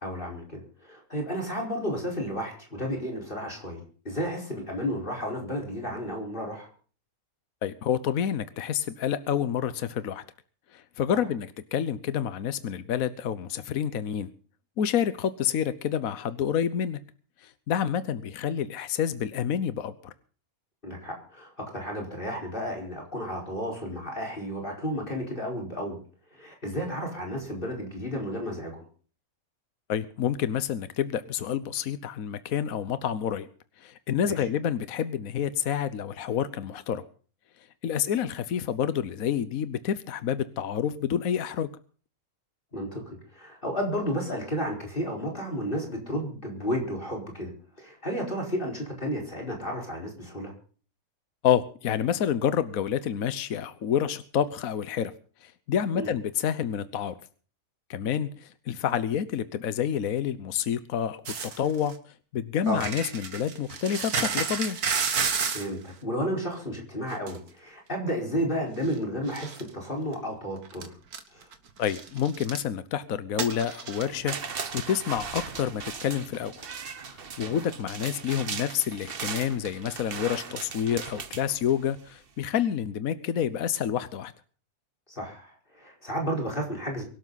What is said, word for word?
هاحاول أعمل كده. طيب أنا ساعات برضه باسافر لوحدي وده بيقلقني بصراحة شوية، إزاي أحس بالأمان والراحة وأنا في بلد جديدة عني أول مرة أروحها؟ طيب هو طبيعي إنك تحس بقلق أول مرة تسافر لوحدك، فجرب إنك تتكلم كده مع ناس من البلد أو مسافرين تانيين، وشارك خط سيرك كده مع حد قريب منك. ده عامة بيخلي الإحساس بالأمان يبقى أكبر. عندك حق. أكتر حاجة بتريحني بقى إن أكون على تواصل مع أهلي وأبعت لهم مكاني كده أول بأول. إزاي أتعرف على الناس في البلد الجديدة من غير ما أزعجهم؟ طيب ممكن مثلا إنك تبدأ بسؤال بسيط عن مكان أو مطعم قريب. الناس ماشي. غالبا بتحب إن هي تساعد لو الحوار كان محترم. الأسئلة الخفيفة برضو اللي زي دي بتفتح باب التعارف بدون أي إحراج. منطقي. أوقات برضه باسأل كده عن كافيه أو مطعم والناس بترد بود وحب كده. هل يا ترى في أنشطة تانية تساعدني أتعرف على الناس بسهولة؟ آه يعني مثلا جرب جولات المشي أو ورش الطبخ أو الحرف. دي عامة مم. بتسهل من التعارف. كمان الفعاليات اللي بتبقى زي ليالي الموسيقى أو التطوع بتجمع اه. ناس من بلاد مختلفة بشكل طبيعي. فهمتك. ولو أنا شخص مش اجتماعي أوي، أبدأ إزاي بقى أندمج من غير ما أحس بتصنع أو توتر؟ طيب ممكن مثلا إنك تحضر جولة أو ورشة وتسمع أكتر ما تتكلم في الأول. وجودك مع ناس ليهم نفس الاهتمام زي مثلا ورش تصوير أو كلاس يوجا بيخلي الاندماج كده يبقى أسهل واحدة واحدة. صح. ساعات برضه باخاف من حاجز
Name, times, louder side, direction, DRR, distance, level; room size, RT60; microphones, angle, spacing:
voice 1, 0.0-6.7 11.1-11.2 20.8-26.0 26.3-28.8 34.3-34.4 42.7-47.5 47.8-50.5 55.9-56.1 62.7-62.8 65.5-70.9 71.3-71.5 85.1-87.0, equal, 35° left, 1 dB, 5.1 m, -32 dB
voice 2, 7.6-10.2 10.7-14.3 14.8-17.0 17.4-20.1 29.9-33.5 33.8-37.0 37.8-41.7 51.4-55.1 55.4-57.2 57.9-61.9 62.3-64.8 71.8-76.6 77.1-84.3, left 9 dB, 70° left, 13 dB, 1.3 m, -28 dB
sound 1, 61.3-61.9 62.7-65.7 67.3-67.4 68.9-69.0 69.3-69.7 70.1-70.2 70.7-70.9 71.1-71.5 71.8-72.6 73.4-74.1, right 6 dB, 85° right, 2.0 m, -31 dB
sound 2, 73.9-82.1 82.5-82.6, right 6 dB, 40° right, 1.2 m, -38 dB
23.5 x 12.0 x 4.1 m, 0.42 s
omnidirectional pair, 1.6 m